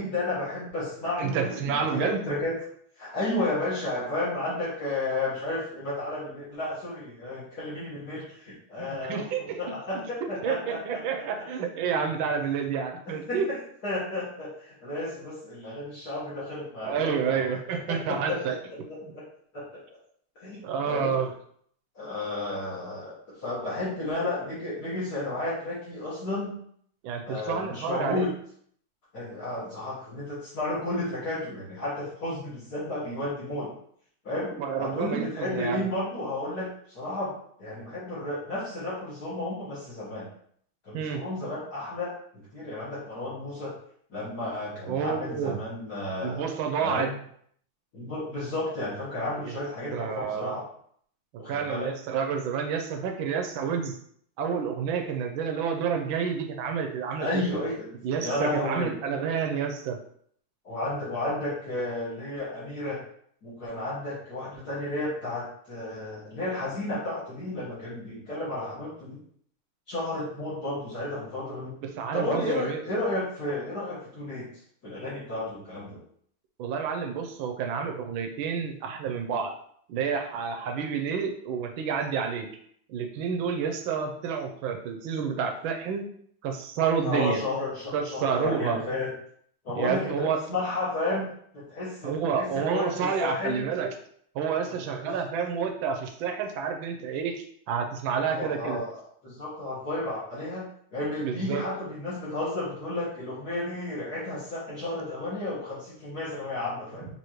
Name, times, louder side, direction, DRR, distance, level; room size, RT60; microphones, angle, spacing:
voice 1, 0.0-2.6 3.0-9.2 9.6-11.4 13.1-13.6 13.8-17.5 17.9-18.4 18.9-19.2 19.5-19.6 20.4-21.2 22.0-23.1 23.4-26.6 27.3-28.3 29.1-33.7 34.2-34.5 34.8-37.3 37.6-40.3 40.8-43.7 44.1-46.5 46.8-47.1 47.9-50.6 51.4-51.9 57.2-57.9 58.2-58.9 60.6-63.0 63.4-69.2 69.9-71.7 72.1-74.5 74.8-76.0 87.0-89.1 89.6-93.6 94.6-94.7 95.0-95.1 98.2-100.7 100.9-107.1, left 2 dB, 50° left, -10 dB, 1.9 m, -32 dB
voice 2, 1.2-2.2 8.8-9.6 10.2-13.4 16.8-18.6 20.6-21.3 27.0-28.3 34.4-35.9 40.9-41.2 44.9-45.6 46.2-47.1 49.4-49.6 49.9-50.6 51.3-54.0 54.4-57.5 58.0-60.0 71.8-72.8 76.6-79.5 79.9-82.5 82.9-86.1 86.4-87.4 87.9-88.9 89.8-90.4 92.0-93.9 94.3-98.8 101.2-101.6, right 6 dB, 75° right, 5 dB, 1.3 m, -29 dB
5.6 x 2.9 x 3.0 m, 0.63 s
omnidirectional pair, 2.4 m